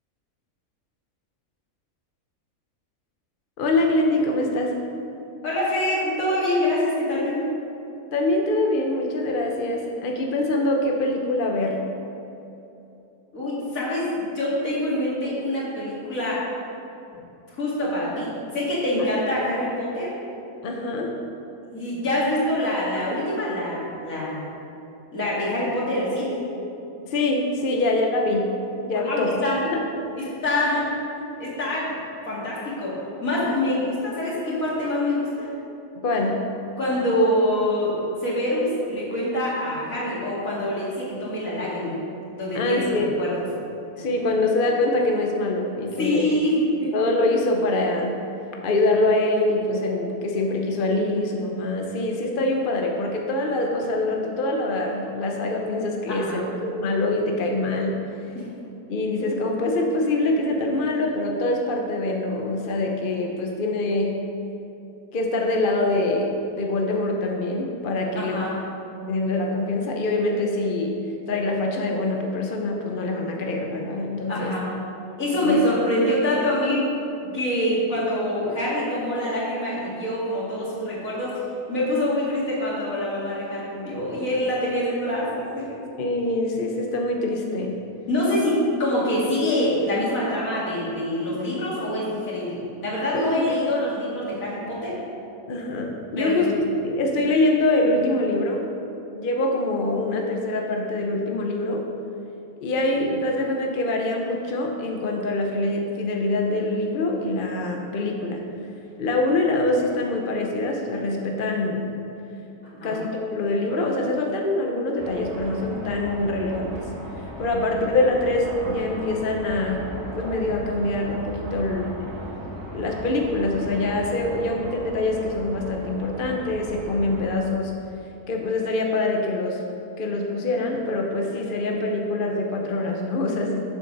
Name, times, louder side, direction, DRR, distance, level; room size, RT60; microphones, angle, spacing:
voice 1, 3.6-4.8 8.1-11.8 19.0-19.2 20.6-21.2 27.0-28.5 28.8-29.4 29.9-30.3 36.0-36.4 42.5-43.1 44.0-46.3 46.9-48.2 48.6-58.0 58.9-64.2 65.1-68.4 69.1-71.0 71.3-74.6 75.4-75.6 86.0-87.8 93.1-93.4 95.5-98.6 99.1-101.9 102.6-108.4 109.0-111.9 112.8-116.9 117.4-119.9 120.1-121.9 122.7-127.7 128.3-129.6 130.0-133.6, left 2 dB, 45° left, 1 dB, 0.8 m, -24 dB
voice 2, 5.4-7.4 13.3-16.4 17.5-20.1 21.7-24.5 25.1-26.4 27.7-27.8 28.9-29.6 30.2-30.9 31.4-31.9 32.3-32.9 33.2-35.5 36.8-38.0 38.2-42.0 42.4-43.3 46.0-46.9 56.1-56.4 58.3-58.4 68.1-68.6 74.3-74.8 75.2-76.9 77.2-85.7 88.1-95.0 96.2-96.5 112.8-113.0, left 1 dB, 60° left, -7 dB, 2.7 m, -25 dB
sound 1, 115.0-127.4, equal, 85° right, 1.6 m, -36 dB
7.4 x 7.2 x 5.4 m, 2.8 s
omnidirectional pair, 1.6 m